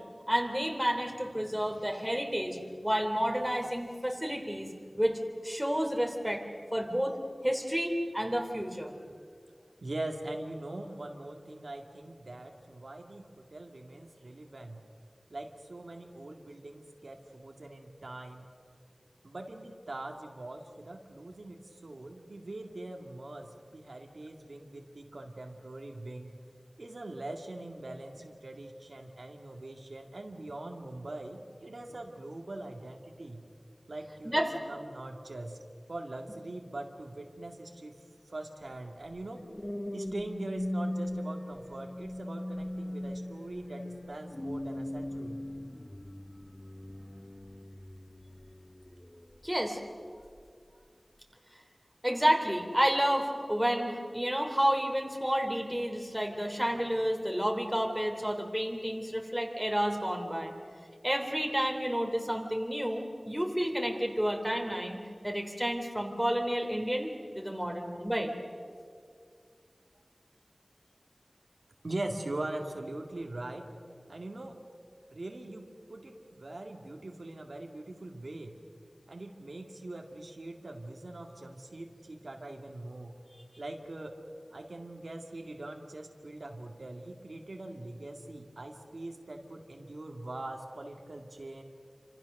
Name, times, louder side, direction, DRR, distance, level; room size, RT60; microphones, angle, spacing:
voice 1, 0.0-2.6 2.8-4.7 5.0-6.4 6.7-7.1 7.4-8.9 34.2-34.5 49.4-49.8 52.0-60.5 61.0-65.0 65.2-68.3 83.3-83.4, equal, 5° right, 3 dB, 3.2 m, -30 dB
voice 2, 9.8-14.8 15.3-18.5 19.2-26.3 26.8-33.4 33.9-35.6 35.9-37.9 38.2-39.4 39.9-45.4 71.8-73.7 74.1-74.6 75.1-78.5 79.1-83.2 83.6-84.2 84.5-91.6, right 2 dB, 80° right, 2 dB, 2.2 m, -42 dB
sound 1, 39.2-49.7 50.2-50.5, left 1 dB, 25° left, 0.8 m, -39 dB
28.0 x 26.0 x 6.7 m, 2.2 s
wide cardioid pair, 60°, 0 cm